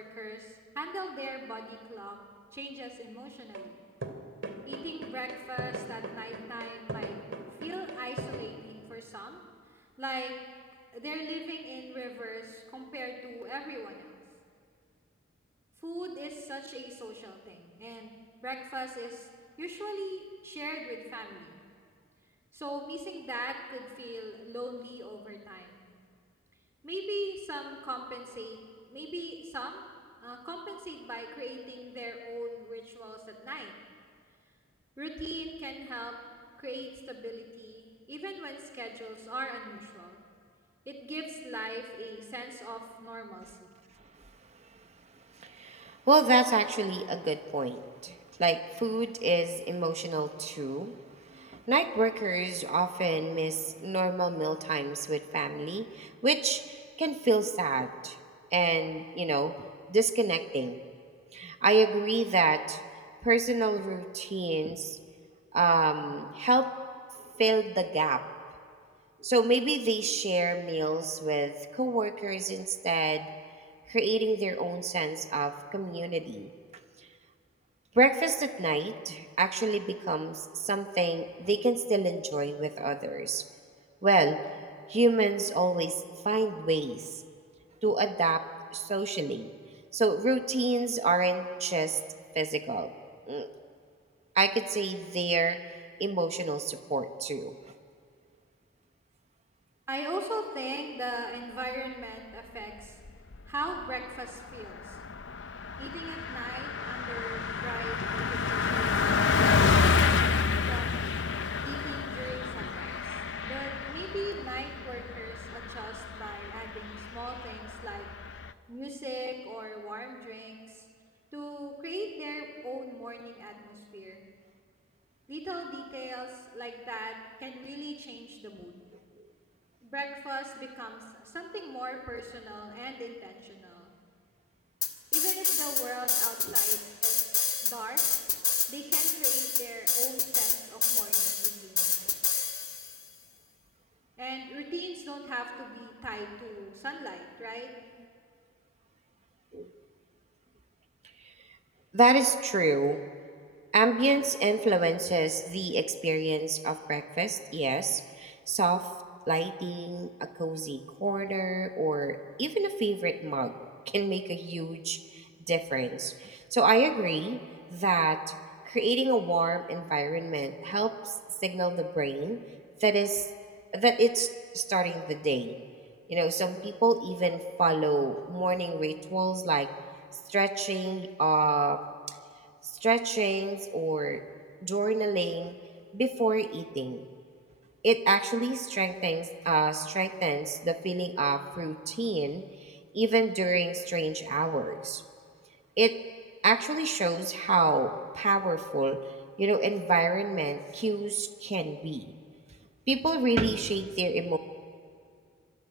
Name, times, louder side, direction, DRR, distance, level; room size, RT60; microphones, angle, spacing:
voice 1, 0.0-2.2 2.5-3.8 4.7-7.2 7.6-9.4 9.7-10.3 10.9-14.2 15.8-18.1 18.4-19.3 19.6-21.6 22.5-25.9 26.8-28.6 28.9-29.8 30.2-33.8 35.0-36.1 36.6-40.2 40.9-43.7 99.9-103.0 103.5-105.0 105.8-111.0 111.6-118.1 118.4-120.9 121.3-124.2 125.3-128.8 129.8-133.9 135.1-137.4 137.6-138.0 138.7-142.1 144.2-147.7, right 1 dB, 15° right, 5 dB, 2.3 m, -40 dB
sound 1, 3.5-3.7 4.0-8.4, right 2 dB, 75° right, 2.7 m, -39 dB
voice 2, 45.4-50.9 51.3-56.6 57.0-58.2 58.5-60.8 61.3-62.8 63.2-65.0 65.5-66.7 67.3-68.2 69.2-73.3 73.9-76.5 77.9-83.4 84.0-84.4 84.9-86.0 86.2-87.0 87.8-88.4 88.7-89.5 89.9-92.0 92.3-92.9 93.3-93.5 94.3-95.6 96.0-97.5 149.5-149.7 151.9-153.0 153.7-158.8 159.3-163.5 163.9-165.0 165.5-167.4 167.7-168.2 168.6-170.9 171.4-172.4 172.8-173.3 173.7-174.3 174.5-175.6 176.1-179.7 180.3-181.9 182.6-184.2 184.6-185.6 185.9-187.1 187.8-192.4 192.9-195.0 195.8-196.0 196.4-199.0 199.4-202.1 202.9-204.4, right 3 dB, 35° right, 9 dB, 1.1 m, -27 dB
Car passing by, 102.8-103.5 103.8-104.0 104.2-118.5, left 5 dB, 75° left, 0.7 m, -30 dB
sound 2, 134.8-135.8 136.1-142.9, left 7 dB, 20° left, 1.9 m, -27 dB
26.5 x 22.0 x 9.9 m, 2.4 s
head